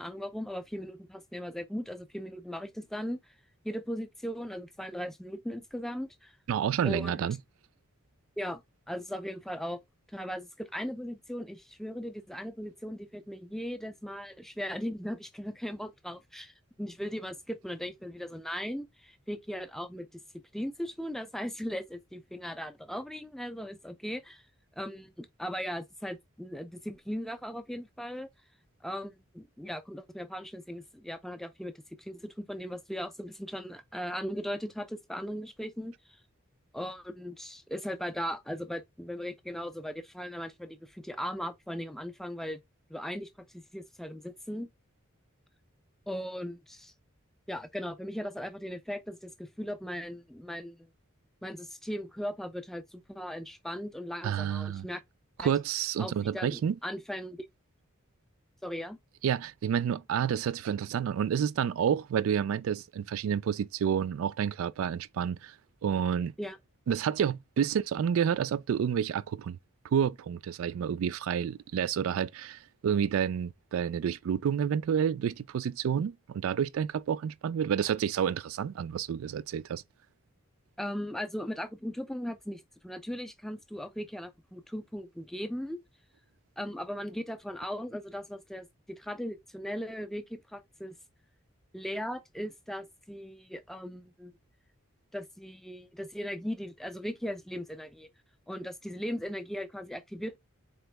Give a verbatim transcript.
Ahnung warum, aber vier Minuten passt mir immer sehr gut. Also vier Minuten mache ich das dann, jede Position, also zweiunddreißig Minuten insgesamt. Na, auch schon länger dann. Und ja, also es ist auf jeden Fall auch teilweise, es gibt eine Position, ich schwöre dir, diese eine Position, die fällt mir jedes Mal schwer, die habe ich gar keinen Bock drauf. Und ich will die mal skippen und dann denke ich mir wieder so, nein, Reiki hat auch mit Disziplin zu tun, das heißt, du lässt jetzt die Finger da drauf liegen, also ist okay. Ähm, aber ja, es ist halt eine Disziplinsache auch auf jeden Fall. Ähm, ja, kommt aus dem Japanischen, deswegen ist, Japan hat ja auch viel mit Disziplin zu tun, von dem, was du ja auch so ein bisschen schon äh, angedeutet hattest bei anderen Gesprächen. Und ist halt bei da, also bei, beim Reiki genauso, weil dir fallen da manchmal die gefühlt die Arme ab, vor allen Dingen am Anfang, weil du eigentlich praktizierst es halt im Sitzen. Und ja, genau, für mich hat das halt einfach den Effekt, dass ich das Gefühl habe, mein, mein, mein System, Körper wird halt super entspannt und langsamer. Ah, und ich merke kurz halt, uns unterbrechen. Anfangen, sorry, ja? Ja, ich meinte nur, ah, das hört sich voll interessant an. Und ist es dann auch, weil du ja meintest, in verschiedenen Positionen auch dein Körper entspannen. Und ja. Das hat sich auch ein bisschen so angehört, als ob du irgendwelche Akupunkturpunkte, sag ich mal, irgendwie frei lässt oder halt irgendwie dein, deine Durchblutung eventuell durch die Position und dadurch dein Körper auch entspannt wird? Weil das hört sich sau interessant an, was du jetzt erzählt hast. Ähm, also mit Akupunkturpunkten hat es nichts zu tun. Natürlich kannst du auch Reiki an Akupunkturpunkten geben, ähm, aber man geht davon aus, also das, was der, die traditionelle Reiki-Praxis lehrt, ist, dass sie, ähm, dass sie, dass die Energie, die, also Reiki heißt Lebensenergie, und dass diese Lebensenergie halt quasi aktiviert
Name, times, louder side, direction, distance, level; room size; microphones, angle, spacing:
voice 1, 0.0-3.2 3.6-6.3 6.8-7.3 8.4-8.6 8.9-9.8 10.1-24.4 24.8-28.3 28.8-35.9 36.7-42.6 42.9-44.7 46.1-46.9 47.5-50.9 51.4-55.0 55.4-55.5 56.0-57.4 58.6-59.0 66.4-66.6 80.8-85.8 86.6-91.0 91.7-94.3 95.1-98.1 98.5-100.4, equal, ahead, 0.4 m, -38 dB
voice 2, 6.5-7.4 54.2-54.9 55.4-56.8 59.2-65.5 65.8-66.3 66.9-69.6 69.8-79.8, right 8 dB, 70° right, 0.3 m, -29 dB
4.3 x 3.0 x 3.3 m
head